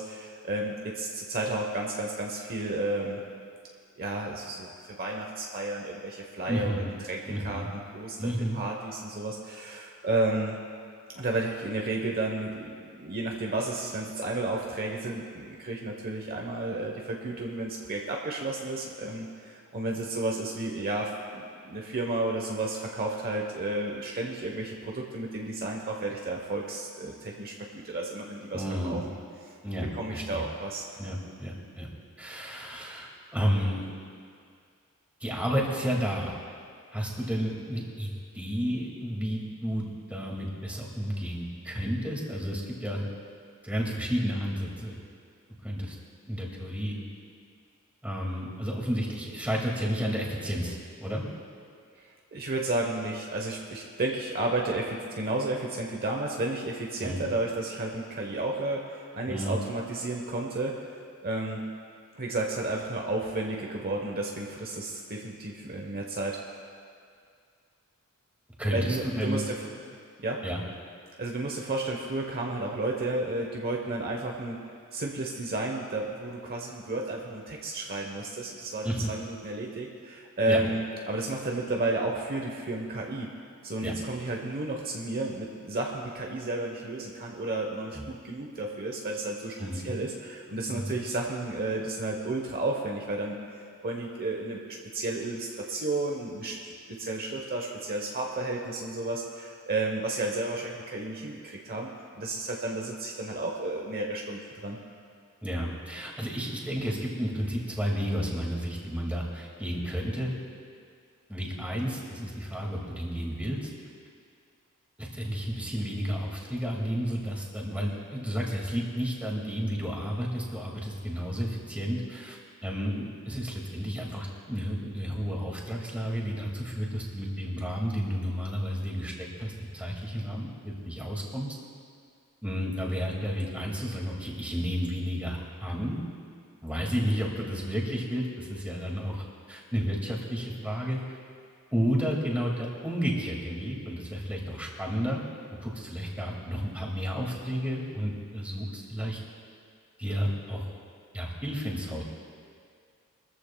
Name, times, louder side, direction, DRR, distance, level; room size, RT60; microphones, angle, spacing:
voice 1, 0.0-3.2 4.0-6.7 7.0-10.6 11.1-29.0 29.9-31.1 52.3-60.7 61.2-61.6 62.1-66.4 68.7-69.6 70.2-70.4 71.2-83.3 83.6-93.4 93.8-104.8, right 2 dB, 45° right, 0 dB, 1.0 m, -32 dB
voice 2, 6.5-6.9 7.3-7.7 8.2-8.6 28.5-29.1 29.6-30.4 31.0-31.9 32.2-33.9 35.2-36.4 36.9-43.1 43.6-45.0 45.6-46.0 46.3-47.0 48.0-51.3 57.0-57.3 59.3-59.6 68.6-69.5 70.4-70.6 78.8-79.1 80.5-80.6 83.8-83.9 89.6-89.9 90.7-91.0 105.4-110.4 111.3-113.7 115.0-131.6 132.4-136.0 136.6-141.0 141.7-145.2 145.6-149.2 150.0-150.7 151.1-152.0, equal, 5° right, -2 dB, 2.1 m, -31 dB
22.5 x 14.0 x 2.3 m, 2.2 s
head